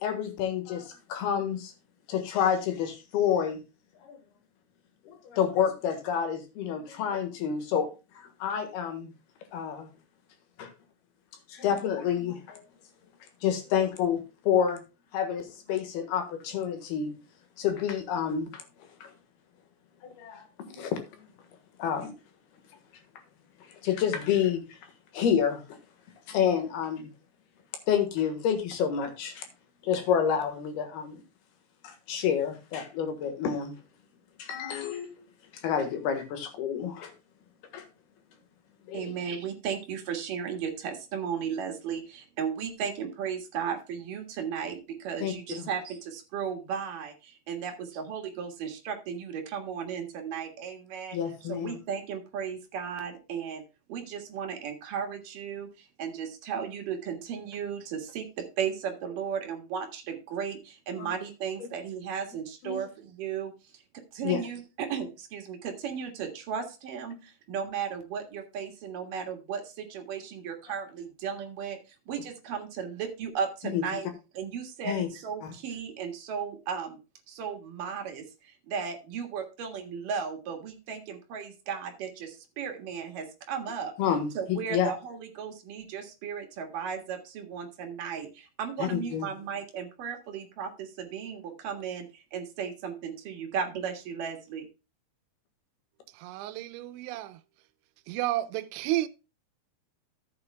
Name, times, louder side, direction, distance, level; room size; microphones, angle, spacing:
voice 1, 0.0-1.7 2.1-3.6 4.0-4.2 5.1-7.9 8.1-9.1 9.5-9.9 10.6-10.7 11.5-12.6 13.4-14.8 15.1-17.1 17.6-18.6 19.0-19.1 20.0-21.0 21.8-22.1 23.7-24.8 25.1-25.8 26.3-27.1 27.9-29.5 29.8-31.2 31.8-33.8 34.4-35.1 35.5-37.1 37.7-37.8 38.9-39.1 45.2-45.7 51.1-51.8 61.0-61.1 62.6-62.8 64.2-64.4 73.6-73.8 74.9-75.1 75.4-75.5 84.0-84.9 88.8-89.3, left 8 dB, 65° left, 3.1 m, -29 dB
voice 2, 38.9-51.2 51.5-53.6 53.9-71.8 72.1-74.1 74.3-77.0 77.3-83.9 84.3-94.7, right 7 dB, 55° right, 2.8 m, -35 dB
voice 3, 96.2-97.4 98.1-99.1, right 15 dB, 80° right, 2.9 m, -31 dB
13.5 x 8.5 x 2.2 m
omnidirectional pair, 5.4 m